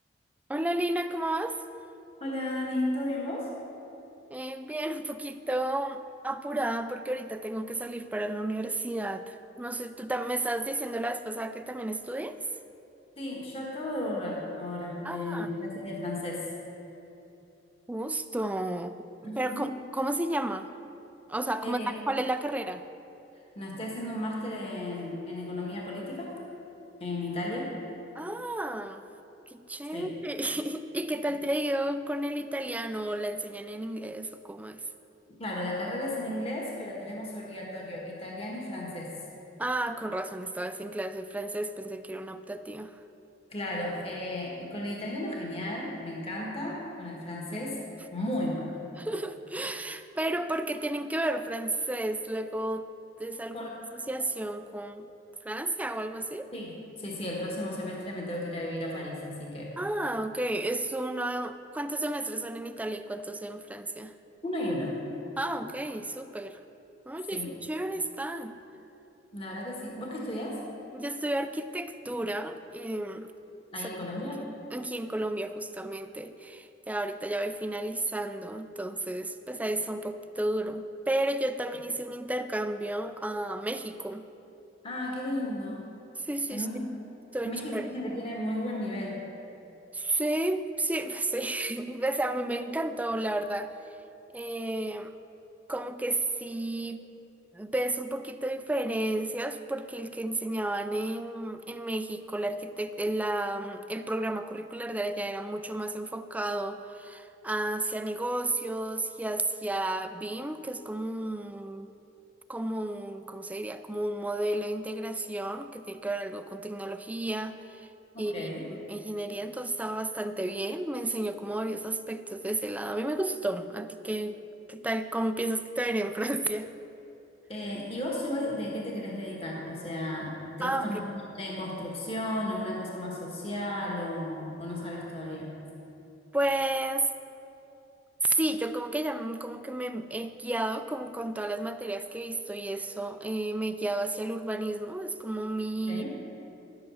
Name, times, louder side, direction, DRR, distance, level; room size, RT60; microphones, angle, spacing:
voice 1, 0.5-1.6 4.3-12.4 15.0-15.5 17.9-19.0 19.2-20.7 21.3-22.8 28.2-29.0 29.5-34.8 39.6-43.0 49.0-52.9 53.2-55.1 55.4-56.5 59.8-64.1 65.4-66.6 67.1-68.6 70.9-73.3 73.8-73.9 74.4-84.3 86.2-86.7 87.3-87.9 89.9-93.7 94.3-95.1 95.7-97.2 97.5-111.9 112.5-117.9 118.2-124.4 124.7-126.7 130.6-131.0 136.3-137.1 138.2-146.0, right 1 dB, 10° right, 10 dB, 0.4 m, -32 dB
voice 2, 2.2-3.5 13.2-16.5 19.2-19.7 21.6-21.9 23.5-26.4 27.0-27.7 29.9-30.1 35.4-39.1 43.5-47.8 48.1-48.7 53.5-53.8 56.5-59.7 64.4-65.0 67.3-67.5 69.3-70.6 73.7-74.4 84.8-85.9 86.5-86.8 87.4-89.2 118.1-118.6 127.5-135.5 145.9-146.2, left 1 dB, 30° left, -2 dB, 1.5 m, -34 dB
11.5 x 8.7 x 6.3 m, 3.0 s
head